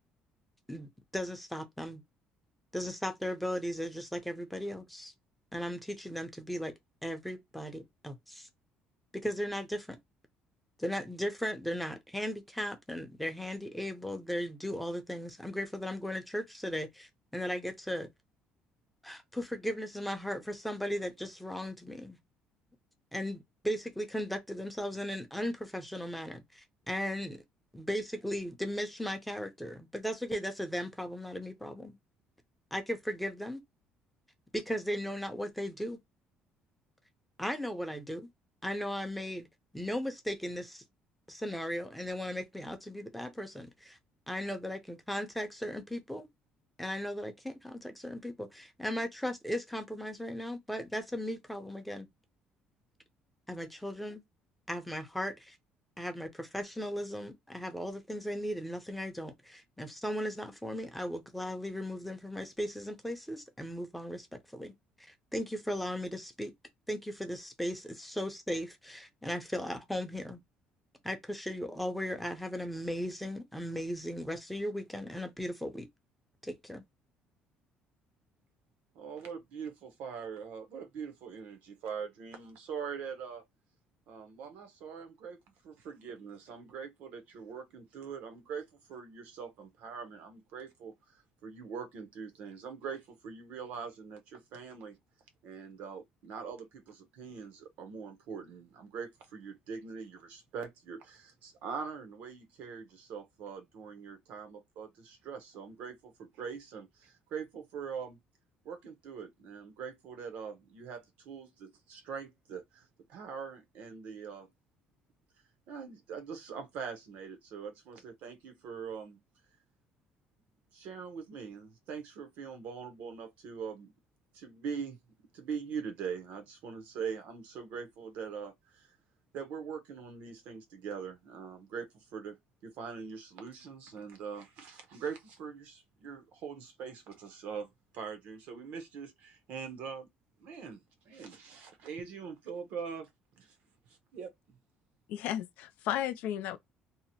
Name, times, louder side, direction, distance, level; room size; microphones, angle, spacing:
voice 1, 0.7-2.0 2.7-5.1 5.5-6.7 7.0-8.5 9.1-10.0 10.8-18.1 19.0-22.2 23.1-27.4 27.7-31.9 32.7-33.6 34.5-36.0 37.4-38.3 38.6-39.5 39.7-40.8 41.3-44.0 44.3-46.3 46.8-52.1 53.5-54.2 54.7-55.6 56.0-64.7 65.0-66.5 66.9-70.4 71.0-75.9 76.4-76.8, equal, ahead, 0.5 m, -37 dB
voice 2, 78.9-83.4 84.1-85.4 85.6-95.0 95.4-108.2 108.6-114.5 115.7-119.2 120.7-123.9 124.3-125.0 125.3-128.9 129.3-132.4 132.6-140.1 140.4-143.6 143.9-144.3, right 6 dB, 65° right, 0.7 m, -43 dB
voice 3, 145.1-146.6, left 11 dB, 75° left, 0.3 m, -34 dB
2.7 x 2.0 x 2.8 m
cardioid pair, 155°, 3 cm